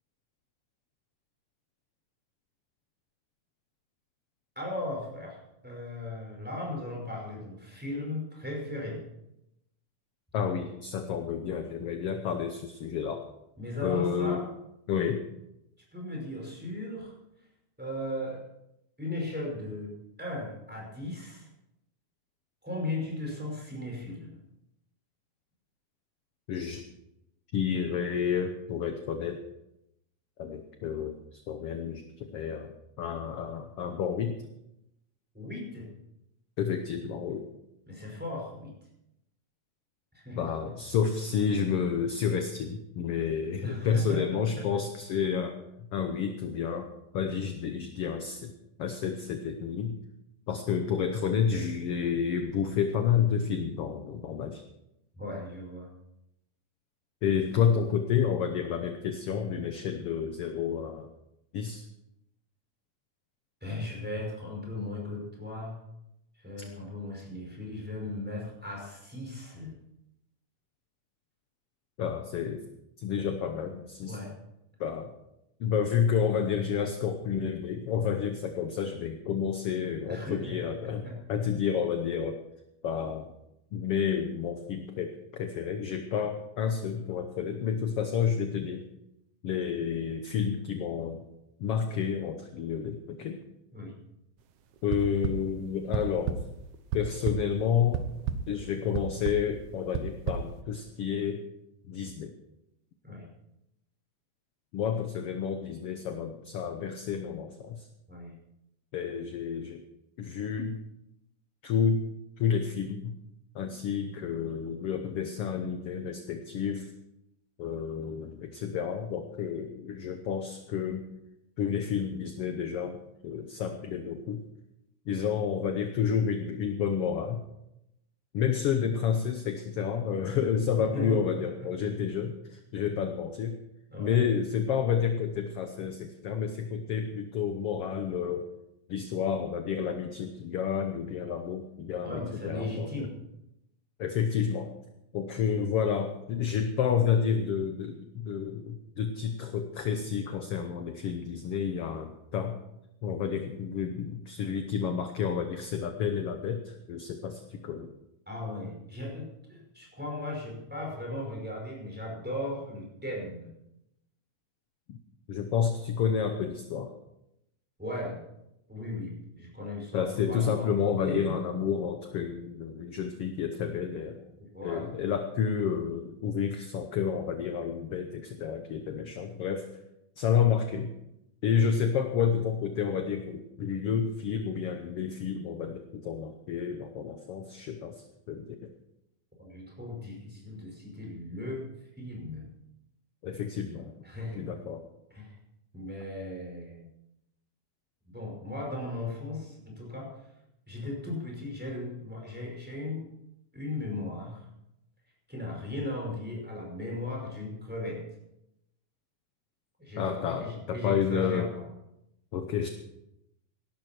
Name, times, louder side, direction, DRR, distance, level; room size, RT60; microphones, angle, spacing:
voice 1, 4.5-9.0 13.6-14.5 15.9-17.1 17.8-18.4 19.0-19.9 20.2-21.5 22.6-24.3 35.3-35.9 37.9-38.7 40.1-40.5 43.6-44.7 55.2-55.9 63.6-65.8 66.4-69.8 74.0-74.3 80.1-81.2 86.1-86.2 93.7-93.9 103.0-103.2 108.1-108.3 130.8-131.7 133.9-134.2 142.0-143.1 158.3-163.5 167.8-168.2 168.7-170.7 171.0-171.4 174.4-174.9 189.4-191.7 192.0-192.5 194.0-194.5 195.1-195.3 195.7-196.9 198.1-200.1 200.7-203.1 203.5-204.4 205.3-208.0 209.8-211.6, left 2 dB, 5° right, -2 dB, 5.1 m, -37 dB
voice 2, 10.3-13.2 13.8-14.4 14.9-15.2 26.5-26.8 27.5-29.4 30.4-34.4 36.6-37.5 40.4-45.6 45.9-46.9 47.1-48.5 48.8-50.0 50.5-54.6 57.2-61.1 61.5-61.9 72.0-72.6 73.0-74.2 74.8-75.1 75.6-82.4 82.8-83.3 83.7-88.8 89.4-91.2 91.6-93.4 94.8-96.4 96.9-98.0 98.5-101.4 101.9-102.3 104.7-107.9 108.9-109.8 110.2-110.8 111.6-112.1 112.4-113.1 113.5-116.9 117.6-121.0 121.6-124.4 125.1-127.4 128.3-133.6 134.0-138.5 138.9-143.1 144.0-144.7 145.1-152.6 153.0-157.9 164.9-165.0 165.3-166.9 169.9-174.2 174.6-179.7 180.2-180.9 181.4-188.7 193.2-193.9 194.4-194.8 210.0-211.5 212.3-212.7, left 7 dB, 65° left, 6 dB, 1.5 m, -30 dB
sound 1, 94.9-95.3 95.9-96.4 96.7-97.4 97.9-98.4 99.0-99.3 99.9-100.4, right 9 dB, 70° right, 2.3 m, -29 dB
17.5 x 12.0 x 4.5 m, 0.84 s
omnidirectional pair, 3.6 m